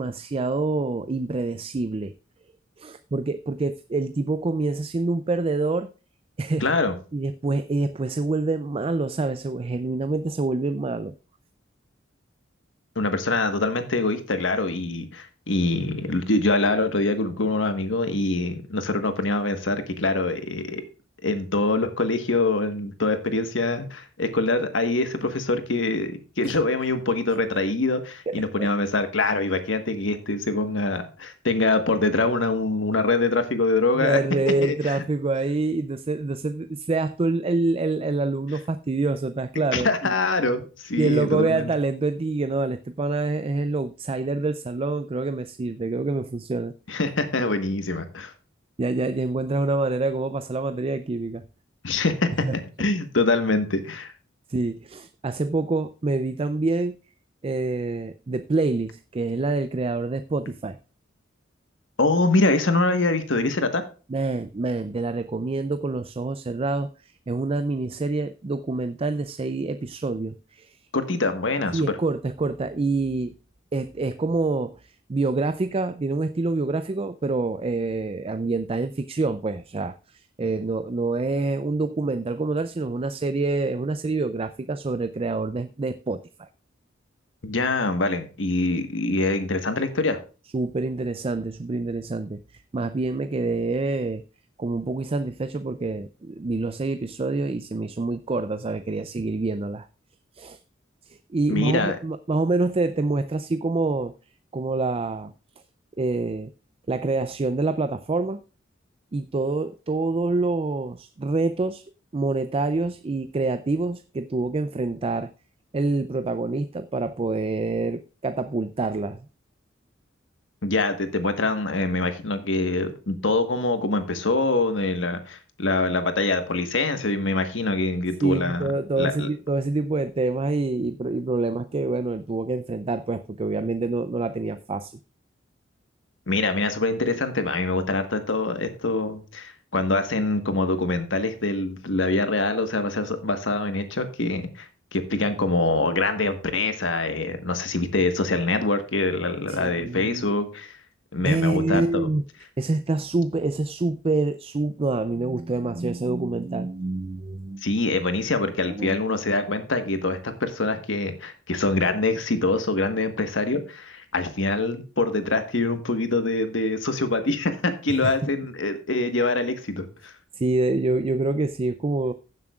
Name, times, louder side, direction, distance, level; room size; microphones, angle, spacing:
voice 1, 0.0-2.1 2.8-5.9 6.4-6.7 7.1-11.1 26.4-26.5 28.3-28.7 33.9-40.1 41.0-47.0 48.8-51.4 52.4-52.5 54.5-57.0 57.4-60.8 64.1-66.9 67.3-70.8 71.7-73.3 73.7-86.5 90.5-94.2 94.6-99.9 100.3-100.6 101.1-104.1 104.5-105.3 106.0-106.5 106.9-108.4 109.1-111.8 112.1-115.3 115.7-119.2 128.2-135.0 149.5-150.3 151.2-152.2 152.6-157.6 158.7-159.0 167.9-168.1 170.3-172.1, right 3 dB, 30° right, 0.4 m, -26 dB
voice 2, 6.6-7.0 12.9-20.8 21.2-34.2 34.5-35.0 39.7-41.7 46.9-48.3 51.8-54.1 62.0-63.8 70.9-71.9 87.4-90.2 101.5-102.0 120.6-129.3 136.3-150.8 151.1-152.1 157.6-170.1, left 2 dB, 70° left, 1.4 m, -24 dB
16.0 x 7.3 x 2.4 m
head